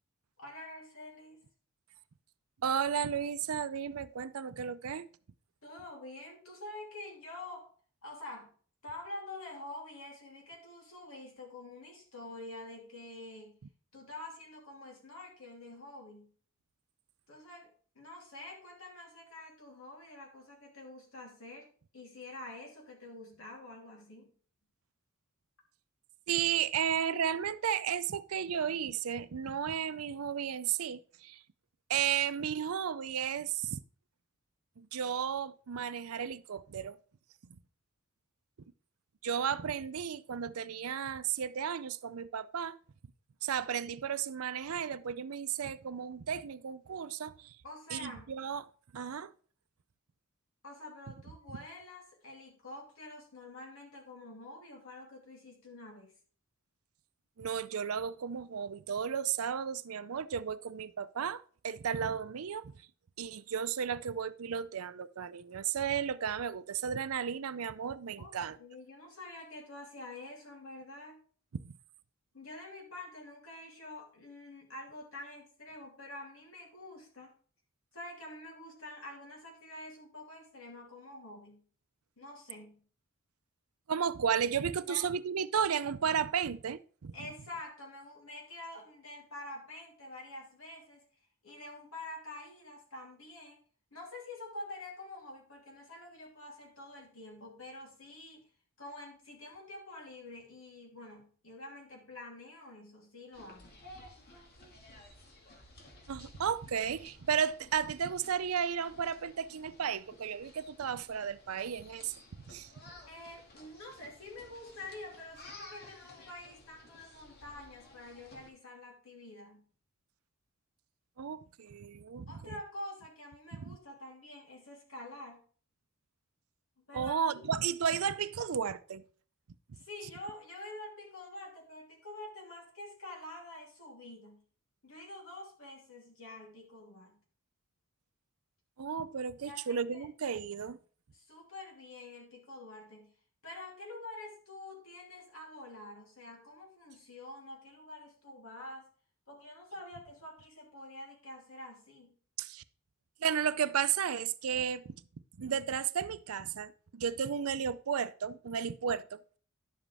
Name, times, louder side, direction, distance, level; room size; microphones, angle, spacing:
voice 1, 0.4-1.4 5.6-7.7 8.0-8.5 8.8-13.6 13.9-16.3 17.3-24.3 47.6-48.3 50.6-56.1 68.2-71.2 72.3-77.4 77.9-81.7 82.2-82.8 84.9-85.1 87.1-91.1 91.4-93.6 93.9-98.5 98.8-103.8 113.1-119.7 122.3-125.4 126.8-127.4 129.7-134.4 134.8-137.2 139.5-140.1 141.1-143.1 143.4-148.9 149.3-152.2, left 2 dB, 70° left, 3.2 m, -47 dB
voice 2, 2.6-5.1 26.3-31.4 31.9-33.8 34.8-37.0 37.5-37.6 39.2-42.8 43.4-47.5 47.9-48.6 48.9-49.3 57.4-62.7 63.2-68.6 71.5-71.7 83.9-87.1 106.1-112.1 112.5-112.7 121.2-122.3 123.5-123.8 126.9-129.0 129.7-129.8 138.8-140.8 152.4-152.6 153.2-154.8 155.4-159.2, right 7 dB, 90° right, 0.5 m, -33 dB
sound 1, 103.3-118.5, left 1 dB, 50° left, 2.2 m, -55 dB
11.0 x 7.4 x 3.4 m
head